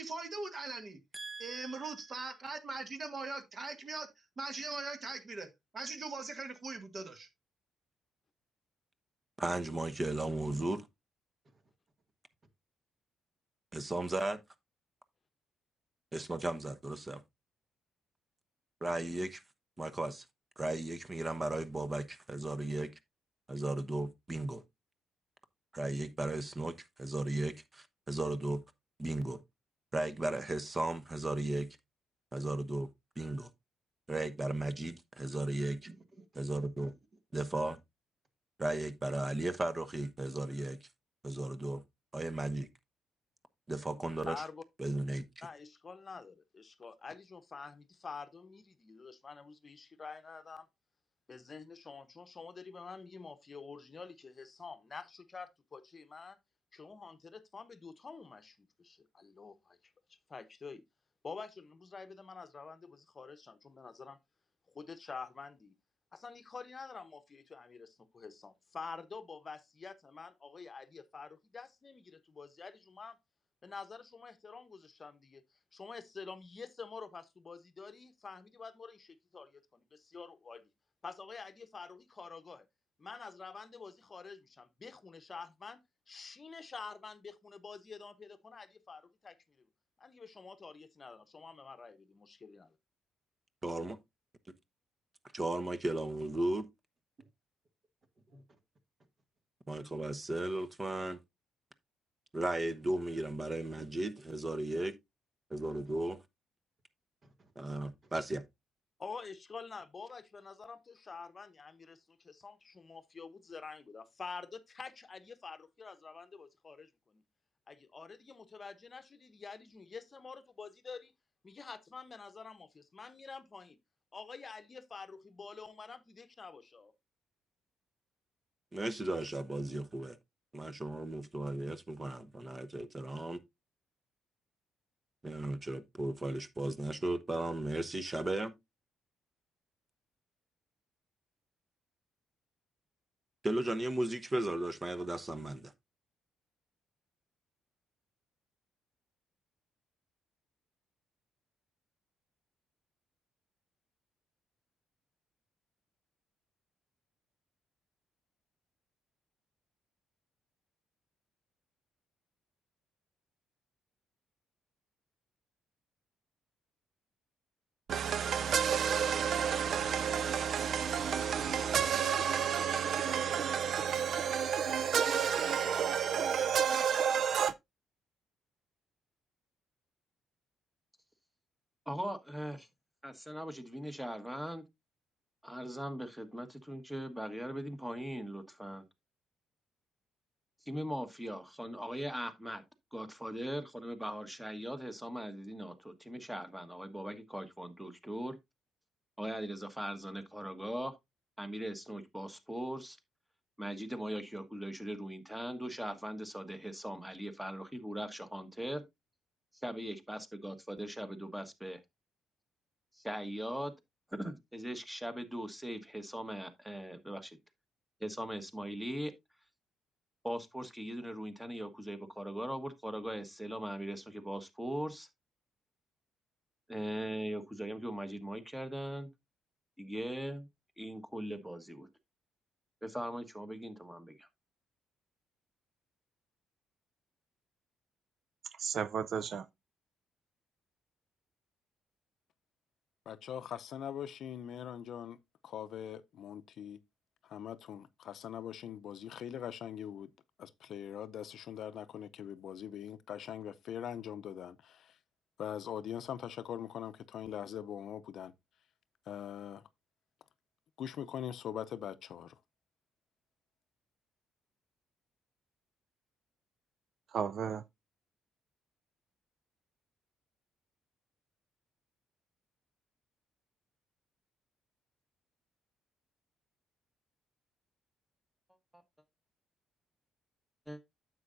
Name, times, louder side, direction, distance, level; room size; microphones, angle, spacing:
voice 1, 0.0-1.0 1.4-4.1 4.4-5.5 5.7-7.3 35.9-36.2 98.3-98.4, right 3 dB, 40° right, 1.8 m, -41 dB
voice 2, 1.1-2.0 9.4-10.9 13.7-14.4 16.1-17.2 18.8-19.4 19.8-20.2 20.6-22.9 23.5-24.6 25.7-28.6 29.0-29.4 29.9-31.7 32.3-32.9 33.2-33.5 34.1-35.9 36.3-36.9 37.3-37.8 38.6-40.9 41.2-41.8 42.1-42.7 43.7-44.4 44.8-45.5 93.6-94.0 95.3-96.7 99.7-101.2 102.3-104.9 105.5-106.2 107.6-108.4 128.7-130.2 130.5-133.4 135.2-138.5 143.4-145.7, right 2 dB, 25° right, 1.0 m, -35 dB
voice 3, 44.3-44.6 45.4-50.7 51.3-56.4 56.7-59.8 60.3-60.8 61.2-64.2 64.7-65.7 66.1-73.2 73.6-75.4 75.7-80.7 81.0-82.7 83.0-85.8 86.1-89.4 90.0-92.8 109.0-117.2 117.7-121.1 121.4-123.8 124.1-126.9, left 5 dB, 35° left, 0.9 m, -48 dB
voice 4, 167.9-177.5 238.6-239.5 267.1-267.6, right 7 dB, 60° right, 0.4 m, -31 dB
voice 5, 181.9-182.7 183.0-184.6 185.4-188.8 190.7-192.6 192.9-198.4 199.2-200.9 201.4-203.0 203.6-208.8 209.6-211.8 212.9-213.7 214.1-217.4 218.0-219.1 220.2-225.1 226.7-229.1 229.8-230.5 230.8-231.9 232.8-234.3 280.7-280.8, equal, 5° right, 1.4 m, -40 dB
voice 6, 243.1-245.2 245.4-246.8 247.2-250.1 250.4-255.0 255.4-258.3 259.1-259.6 260.8-262.4, left 9 dB, 70° left, 0.6 m, -42 dB
9.5 x 7.5 x 2.6 m
cardioid pair, 90°, 0 cm